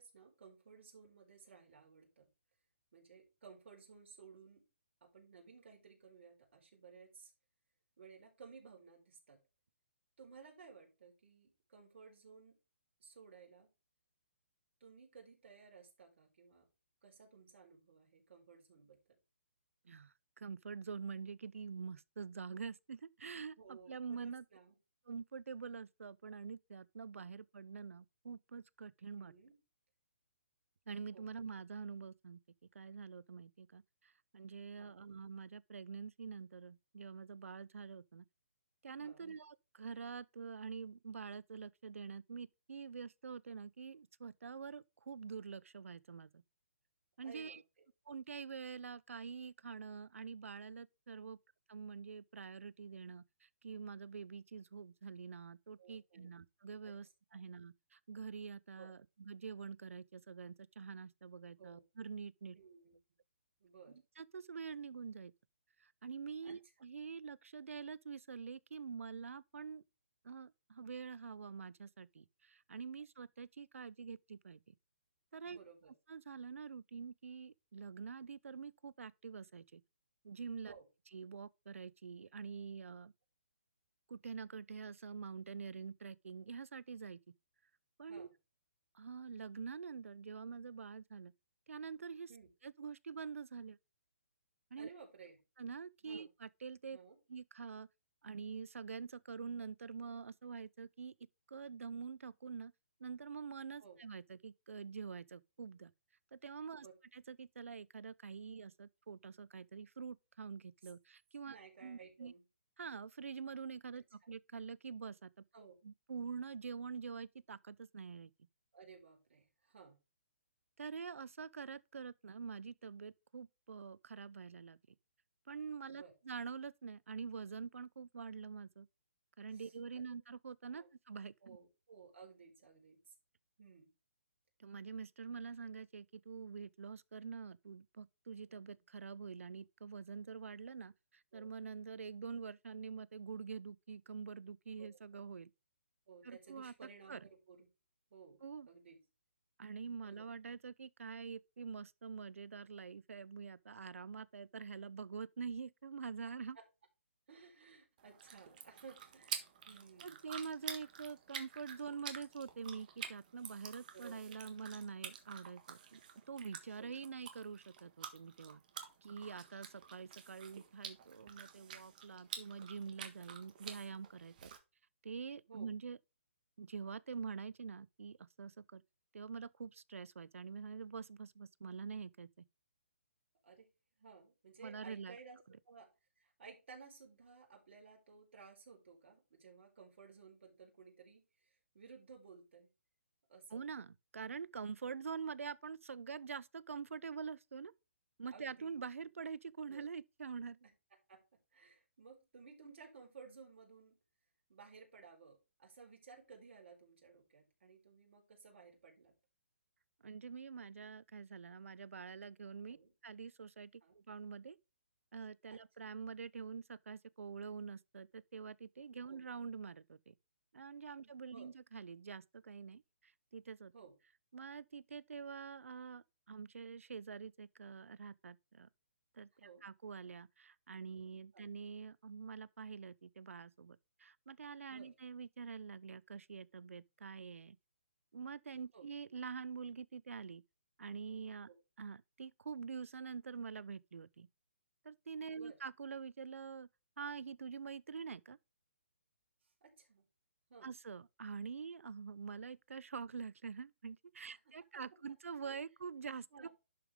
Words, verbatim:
ना कम्फर्ट झोनमध्येच राहायला आवडतं. म्हणजे कम्फर्ट झोन सोडून आपण नवीन काहीतरी करूयात अशी बऱ्याच वेळेला कमी भावना दिसतात. तुम्हाला काय वाटतं की कम्फर्ट झोन सोडायला तुम्ही कधी तयार असता का? किंवा कसा तुमचा अनुभव आहे कम्फर्ट झोनबद्दल? कम्फर्ट झोन म्हणजे किती मस्त जागा असते ना. हो, आपल्या खरंच मनात ना. कम्फर्टेबल असतं आपण आणि त्यातनं बाहेर पडणं ना खूपच कठीण हं. वाटतं. आणि मी हो. तुम्हाला माझा अनुभव सांगते, की काय झालं होतं माहिती आहे का? म्हणजे हां, अ, माझ्या प्रेग्नन्सीनंतर जेव्हा माझं बाळ झालं होतं ना, त्यानंतर हां. अ, घरात अ, आणि बाळाचं लक्ष देण्यात मी इतकी व्यस्त होते ना, की स्वतःवर खूप दुर्लक्ष व्हायचं माझं. अरे म्हणजे बापरे! कोणत्याही वेळेला काहीही खाणं आणि बाळालाच सर्वप्रथम म्हणजे प्रायोरिटी देणं, की माझ्या बेबीची झोप झाली ना, तो हो, ठीक आहे हो. ना, सगळं व्यवस्थित अच्छा. आहे ना, घरी आता बरं. जेवण करायचं सगळ्यांचा चहा-नाश्ता हो. बघायचा, घर नीट-नेटकं हं. बरं. ह्याच्यातच वेळ निघून जायचा. आणि मी अच्छा. हे लक्ष द्यायलाच विसरले, की मला पण अ, वेळ हवा माझ्यासाठी आणि मी स्वतःची काळजी घेतली पाहिजे. तर एक बरोबर. असं झालं ना रुटीन, की लग्नाआधी तर मी खूप ॲक्टिव्ह असायचे. जिमला हो. जायची, वॉक करायची आणि अ, कुठे ना कुठे असं माउंटेनिअरिंग, ट्रेकिंग ह्यासाठी जायची. पण हां. हां, लग्नानंतर जेव्हा माझं बाळ झालं, त्यानंतर हे हं. सगळ्याच गोष्टी बंद झाल्या. आणि अरे बापरे! असं ना, की हां. वाटेल ते हां. काही खा आणि सगळ्यांचं करून नंतर मग असं व्हायचं, की इतकं दमून थकून ना, नंतर मग मनच हो. नाही व्हायचं, की क जेवायचं खूपदा. तर तेव्हा मग असं बरं. वाटायचं, की चला एखादं काहीही असं छोटंसं काहीतरी फ्रूट खाऊन घेतलं किंवा स्नॅक आयटम. हां, फ्रिजमधून एखादं अच्छा. चॉकलेट खाल्लं, की बस आता हो. पूर्ण जेवण जेवायची ताकदच नाही राहायची. अरे बापरे! हां. तर हे असं करत-करत ना माझी तब्येत खूप अ, खराब व्हायला लागली. पण मला बरं. ते जाणवलंच नाही आणि वजन पण खूप वाढलं माझं. कारण अरे डिलिव्हरीनंतर होतं ना हो. तसं हो, बायकांना. हो. अगदीच, अगदीच. हं. तर माझे मिस्टर मला सांगायचे, की "तू वेट लॉस कर ना, तू बघ तुझी तब्येत खराब होईल आणि इतकं वजन जर वाढलं ना, तर हो, मग नंतर एक दोन वर्षांनी मग ते गुडघेदुखी, कंबरदुखी हे हो, सगळं होईल. हो. तर त्याचे तू आता दुष्परिणाम कर." भरपूर. हो, हो. अगदीच. आणि मला हो. वाटायचं, की काय इतकी मस्त मजेदार लाईफ आहे. मी आता आरामात आहे, तर ह्याला बघवत नाहीये का माझा आराम? अच्छा. तर हं. ते माझं एक अ, कम्फर्ट झोनमध्येच होते मी, की त्यातनं बाहेरच बरोबर. पडायला मला नाही आवडायचं. तो विचारही हो. नाही करू शकत होते मी तेव्हा, की आता सकाळी-सकाळी उठायचं, मग ते वॉकला किंवा जिमला जाईन, व्यायाम करायचं. ते हो. म्हणजे जेव्हा ते म्हणायचे ना, की असं-असं कर, तेव्हा मला खूप स्ट्रेस व्हायचा आणि मी सांगायचे, "बस, बस, बस, मला नाही ऐकायचंय. अरे! हां. म्हणजे मला रिलॅक्स ऐकायला करू दे." सुद्धा ऐकताना सुद्धा आपल्याला तो त्रास होतो का? जेव्हा कम्फर्ट झोनबद्दल कोणीतरी विरुद्ध बोलतंय हो असं? ना, कारण कम्फर्ट झोनमध्ये आपण सगळ्यात जास्त कम्फर्टेबल असतो ना, मग अगदी. त्यातून बाहेर पडायची हो. कोणाला इच्छा होणार आहे? मग तुम्ही तुमच्या कम्फर्ट झोनमधून बाहेर पडावं, असा विचार कधी आला तुमच्या डोक्यात आणि तुम्ही मग कसं बाहेर पडलात? म्हणजे मी माझ्या काय झालं ना, माझ्या बाळाला घेऊन मी हो. खाली सोसायटी हां. कंपाउंडमध्ये अ, त्याला अच्छा. प्रॅममध्ये ठेवून सकाळचे कोवळं ऊन असतं, तर तेव्हा तिथे घेऊन हो. राउंड मारत होते. अ, म्हणजे आमच्या बरं. बिल्डिंगच्या खालीच, जास्त काही नाही, तिथेच होते. हो. मग तिथे तेव्हा अ, आमच्या शेजारीच एक अ, राहतात अ, तर त्या हो. काकू आल्या आणि हां. त्यांनी मला पाहिलं तिथे बाळासोबत. मग त्या आल्या आणि बरं. ते विचारायला लागल्या, "कशी आहे तब्येत? काय आहे?" मग हो. त्यांची लहान मुलगी तिथे आली आणि अ, हो. हां, ती खूप दिवसानंतर मला भेटली होती. तर तिने बरं. काकूला विचारलं, "हां, ही तुझी मैत्रीण आहे का?" अच्छा. हां. असं आणि अ, मला इतका शॉक लागला ना, म्हणजे त्या काकूंचं वय खूप जास्त हां.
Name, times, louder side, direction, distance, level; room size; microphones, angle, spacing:
voice 1, 0.0-2.3 2.9-4.6 5.0-7.3 8.0-9.4 10.2-12.6 13.0-13.7 14.8-16.6 17.0-19.0 23.6-24.7 29.2-29.5 31.1-31.3 34.7-35.0 38.9-39.3 47.2-47.6 51.2-51.3 55.8-56.3 56.8-56.9 57.3-57.4 58.8-58.9 61.6-61.8 62.5-62.9 63.6-64.0 66.4-66.5 75.4-75.9 80.6-80.8 88.1-88.3 92.3-92.5 94.8-95.4 96.0-96.3 96.9-97.2 103.8-104.0 106.7-106.9 111.4-112.4 115.5-115.8 118.7-120.0 125.9-126.1 129.5-129.7 130.7-130.9 131.4-133.1 133.6-133.9 138.5-138.6 141.3-141.5 144.8-145.2 146.1-147.7 148.1-148.4 148.7-149.0 150.0-150.3 157.3-160.2 163.9-164.4 166.8-166.9 175.5-175.7 183.4-183.7 184.0-185.4 185.6-185.9 186.2-192.7 193.3-193.7 194.8-195.0 198.3-198.7 199.7-199.9 201.1-201.2 201.5-204.0 204.5-209.1 212.7-212.9 213.8-213.9 215.5-215.6 219.0-219.2 221.0-221.5 223.7-223.9 229.4-229.6 231.3-231.5 234.7-234.9 238.7-238.9 241.5-241.6 245.3-245.6 249.6-250.0 250.5-250.7 254.3-254.5 255.4-255.6 256.3-256.5, right 5 dB, 60° right, 4.6 m, -57 dB
voice 2, 19.8-24.4 25.1-29.3 30.9-32.4 32.7-38.3 38.8-46.4 47.2-47.6 48.1-51.4 51.7-62.6 64.2-65.3 65.8-69.8 70.2-74.7 75.3-75.6 76.1-79.8 80.2-80.7 81.1-83.1 84.1-87.2 88.0-88.3 88.9-91.3 91.7-92.3 92.6-93.8 94.7-94.9 95.6-97.0 97.3-97.9 98.2-101.1 101.5-102.7 103.0-105.9 106.3-106.9 107.1-111.6 111.8-112.3 112.8-115.3 115.8-118.3 120.8-124.8 125.5-128.9 129.4-131.6 134.6-140.9 141.3-145.5 146.2-146.7 147.1-147.2 148.4-148.7 149.6-156.6 160.0-166.0 166.3-174.5 175.0-176.0 176.6-178.8 179.1-182.4 184.6-185.2 193.5-197.7 198.2-200.6 210.0-212.8 213.0-214.6 215.1-220.1 220.5-223.7 224.3-228.7 229.1-229.3 229.6-237.6 238.1-240.4 240.8-241.5 241.8-244.3 244.8-246.7 247.0-248.4 250.6-256.5, right 6 dB, 80° right, 0.5 m, -46 dB
sound 1, 158.0-174.6, right 8 dB, 40° right, 1.5 m, -49 dB
11.5 x 5.2 x 3.6 m
hypercardioid pair, 160°, 7 cm